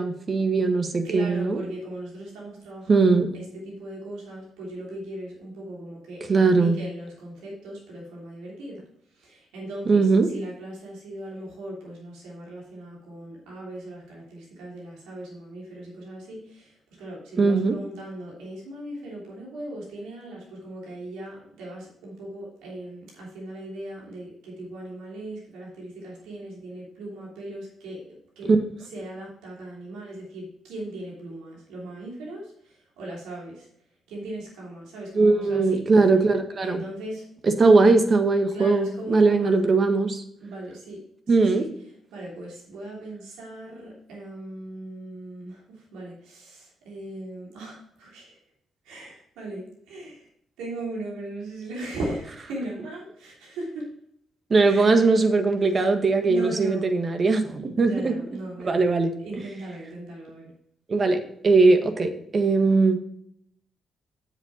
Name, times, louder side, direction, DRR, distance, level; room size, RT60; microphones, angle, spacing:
voice 1, 0.0-1.6 2.9-3.3 6.3-6.8 9.9-10.3 17.4-17.8 35.1-36.8 37.4-40.2 41.3-41.7 54.5-58.1 58.6-59.1 60.9-63.0, right 3 dB, 45° right, 6 dB, 1.5 m, -20 dB
voice 2, 1.0-8.9 9.1-28.5 28.8-33.7 34.1-35.9 36.6-37.3 38.5-39.7 40.4-41.6 42.1-48.4 48.8-50.3 50.6-53.9 54.7-55.1 55.6-55.8 56.2-56.9 57.8-60.5, right 1 dB, 85° right, -3 dB, 3.2 m, -38 dB
7.8 x 7.4 x 4.3 m, 0.70 s
supercardioid pair, 50°, 0 cm